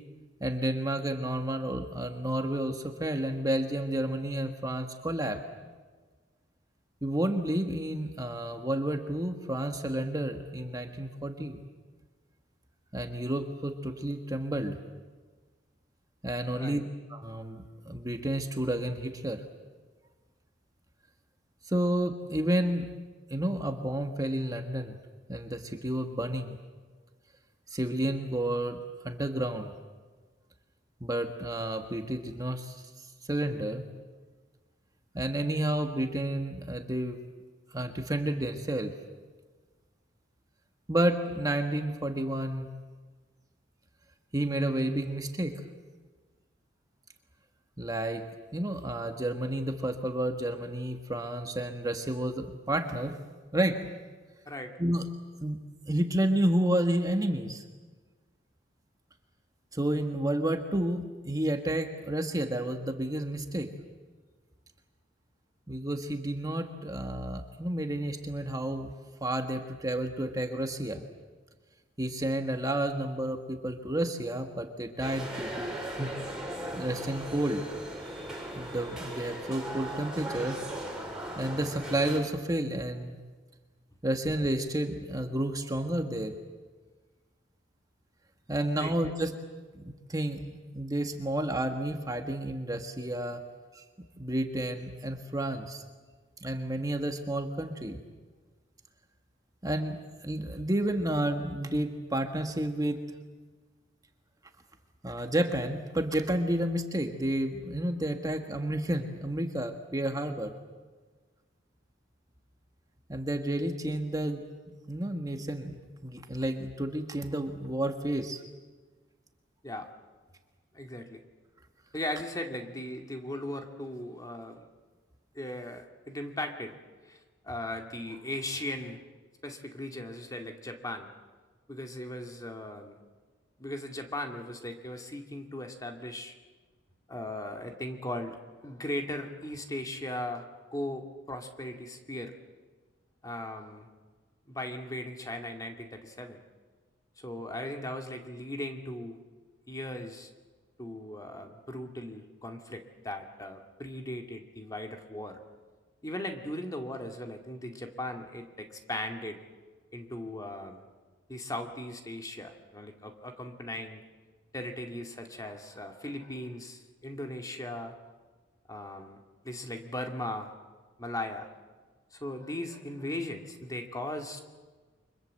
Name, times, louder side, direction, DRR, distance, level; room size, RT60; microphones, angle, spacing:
voice 1, 0.4-5.4 7.0-11.6 12.9-14.8 16.2-19.4 21.6-22.9 23.3-24.9 25.3-26.6 27.7-28.8 29.0-29.7 31.0-33.8 35.1-37.2 37.7-38.9 40.9-42.7 44.3-45.6 47.8-48.2 48.5-53.2 53.5-53.8 54.8-55.1 55.4-57.6 59.7-63.7 65.7-68.9 69.2-71.0 72.0-76.1 76.7-77.6 78.5-80.6 81.4-83.2 84.0-86.3 88.5-89.3 89.7-89.8 90.1-90.5 90.7-93.4 93.7-93.8 94.2-95.8 96.4-98.0 99.6-103.0 105.0-110.5 113.1-114.4 114.9-118.4, right 1 dB, 20° right, 5 dB, 1.6 m, -31 dB
sound 1, 75.0-82.2, right 1 dB, 5° right, 6.3 m, -38 dB
voice 2, 88.8-89.1 119.6-119.9 120.7-121.2 121.9-124.6 125.3-126.7 127.0-127.2 127.4-129.0 129.4-131.1 131.7-133.0 133.6-136.3 137.1-138.4 138.6-140.5 140.7-142.3 143.2-143.9 144.5-146.4 147.2-149.2 149.7-150.3 150.8-155.4 156.0-159.4 159.9-160.8 161.3-164.0 164.5-167.9 168.7-169.2 169.4-170.5 171.0-171.5 172.1-174.4, left 1 dB, 20° left, 4 dB, 2.3 m, -38 dB
30.0 x 24.5 x 7.7 m, 1.4 s
head